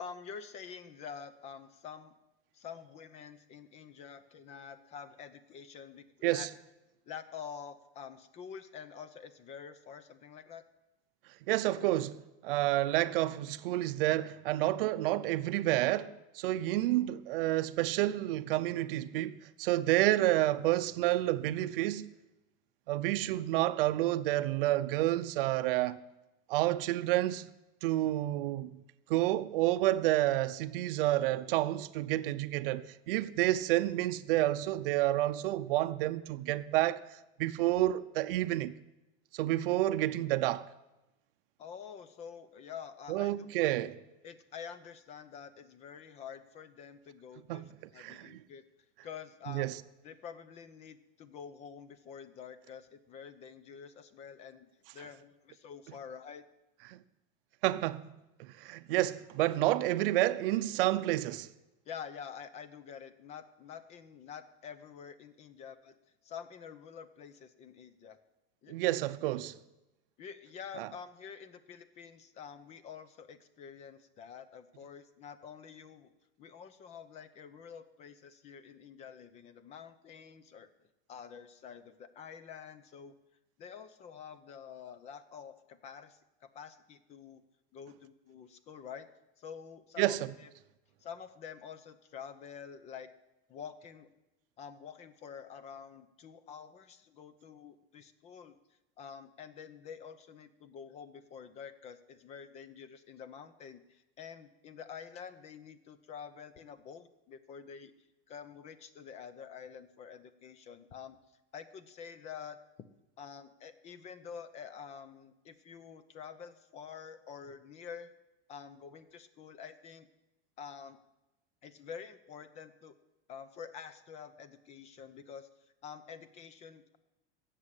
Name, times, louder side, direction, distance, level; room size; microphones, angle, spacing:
voice 1, 0.0-2.1 2.5-6.5 7.0-10.6 41.6-43.7 44.2-48.6 49.0-49.8 50.0-56.4 61.9-66.0 66.2-68.2 68.6-68.7 70.2-76.1 76.4-80.7 81.1-83.1 83.6-87.4 87.7-89.1 89.4-90.5 91.0-93.1 93.5-94.1 94.6-98.6 99.0-107.9 108.3-111.2 111.5-112.9 113.2-118.1 118.5-120.1 120.6-121.0 121.6-122.9 123.3-125.5 125.8-127.0, left 7 dB, 20° left, 0.7 m, -48 dB
voice 2, 11.5-22.1 22.9-26.0 26.5-27.5 27.8-28.8 29.1-38.7 39.3-40.7 43.1-44.0 47.5-47.7 48.0-48.4 49.5-49.7 56.9-57.0 57.6-58.1 58.4-61.5 68.7-69.5 70.8-70.9 90.0-90.3, right 15 dB, 65° right, 0.7 m, -29 dB
15.0 x 7.5 x 9.9 m
supercardioid pair, 170°, 30 cm